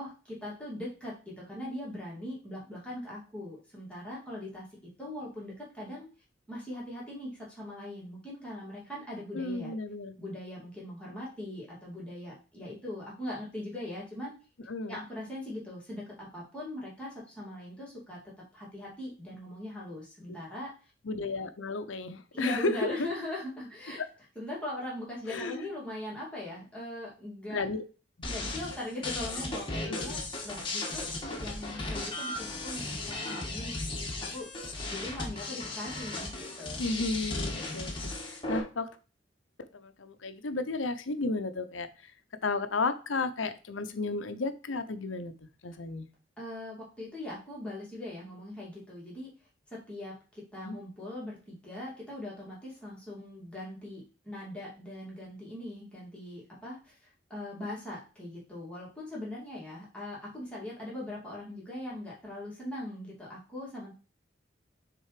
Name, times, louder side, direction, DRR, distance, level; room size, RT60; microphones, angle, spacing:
voice 1, 0.0-6.1 6.5-9.7 10.2-14.3 14.9-20.7 22.3-24.0 24.4-27.6 28.2-33.8 34.2-34.5 34.8-36.9 46.4-49.3 49.7-57.0 57.3-63.9, left 1 dB, 5° left, -6 dB, 2.5 m, -40 dB
voice 2, 9.3-10.2 14.7-15.0 21.0-23.1 25.3-25.7 27.5-27.8 29.9-30.2 36.8-38.9 39.7-42.1 42.4-45.3 45.6-46.1 50.6-50.8, left 3 dB, 90° left, 10 dB, 0.8 m, -33 dB
sound 1, 28.2-38.6, left 2 dB, 25° left, 1.4 m, -36 dB
6.5 x 3.8 x 4.9 m, 0.34 s
head